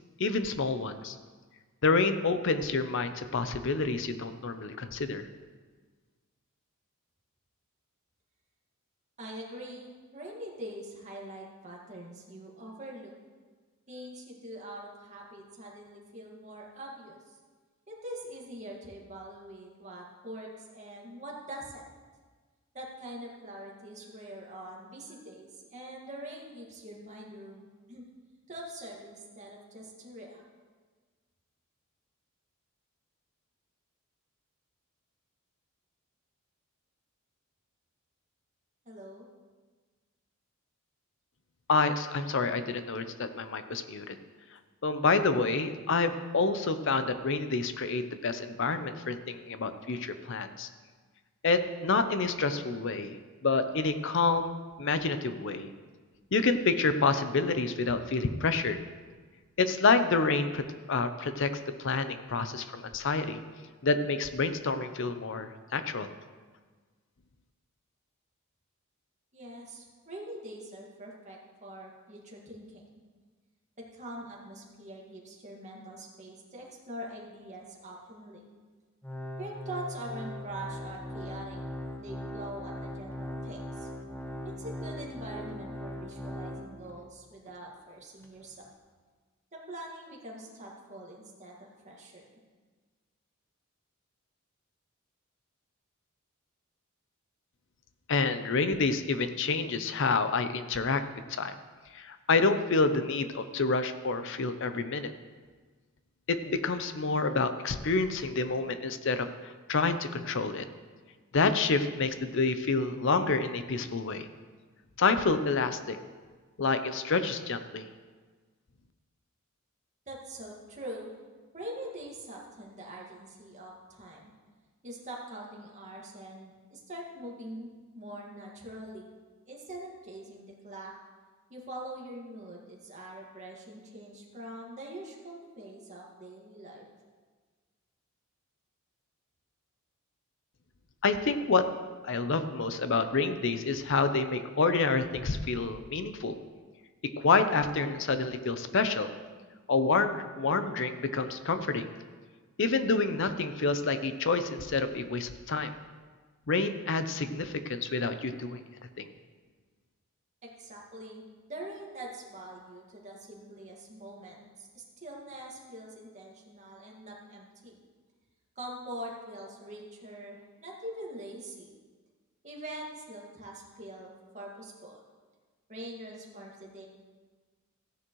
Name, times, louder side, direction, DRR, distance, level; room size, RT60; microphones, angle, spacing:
voice 1, 0.2-1.2 1.8-5.3 41.7-44.2 44.8-50.7 51.4-53.2 53.4-54.5 54.8-55.7 56.3-58.8 59.6-61.5 61.8-63.4 63.8-66.1 98.1-101.0 101.3-101.5 101.9-105.1 106.3-110.7 111.3-114.3 115.0-116.0 116.6-117.8 141.0-141.6 142.0-146.3 147.2-149.1 149.7-151.9 152.6-155.8 156.5-158.6 159.0-159.1, left 4 dB, 60° left, 10 dB, 0.6 m, -28 dB
voice 2, 9.2-13.1 13.9-17.4 17.9-21.9 22.7-28.0 28.5-30.4 38.9-39.3 69.3-72.8 73.8-78.4 79.4-81.6 82.0-83.9 84.6-88.6 89.5-92.2 120.1-121.1 121.5-124.3 124.8-129.1 129.5-130.9 131.5-136.9 160.4-161.2 161.5-167.7 168.6-171.8 172.4-175.0 175.7-176.9, right 1 dB, 35° right, -2 dB, 1.8 m, -44 dB
Organ, 79.0-87.1 87.5-87.6 88.2-88.3, left 1 dB, 10° left, 0.9 m, -40 dB
14.5 x 9.7 x 3.1 m, 1.4 s
head